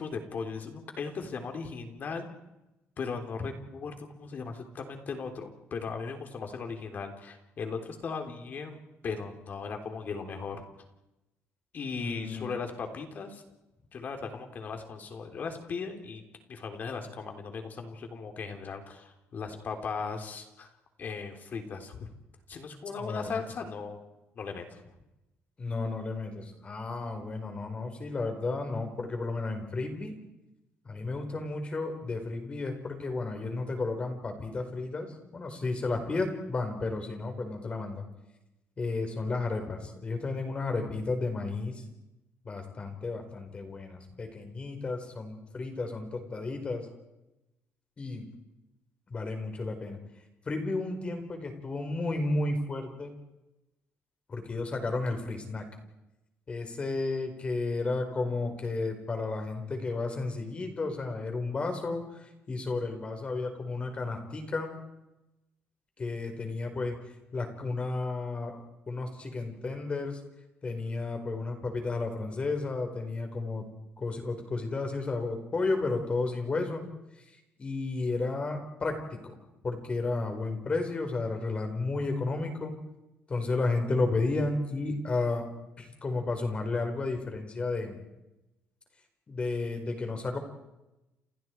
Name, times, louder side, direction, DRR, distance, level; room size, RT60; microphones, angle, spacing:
voice 1, 0.0-2.3 3.0-10.6 11.7-13.4 13.9-16.2 16.5-20.7 21.0-22.1 22.5-24.0 24.4-24.8, left 5 dB, 40° left, 5 dB, 3.7 m, -37 dB
voice 2, 12.0-12.5 23.0-23.3 25.6-30.2 30.8-38.1 38.8-41.8 42.4-46.9 48.0-48.3 49.1-50.0 50.5-53.1 54.3-55.6 56.5-62.0 62.5-64.7 66.0-67.0 67.3-70.2 70.6-73.7 74.0-76.8 77.6-79.2 79.6-82.7 83.3-85.4 85.8-88.0 89.3-90.4, left 3 dB, 25° left, 5 dB, 4.7 m, -32 dB
29.5 x 29.5 x 4.7 m, 0.96 s
cardioid pair, 155°, 5 cm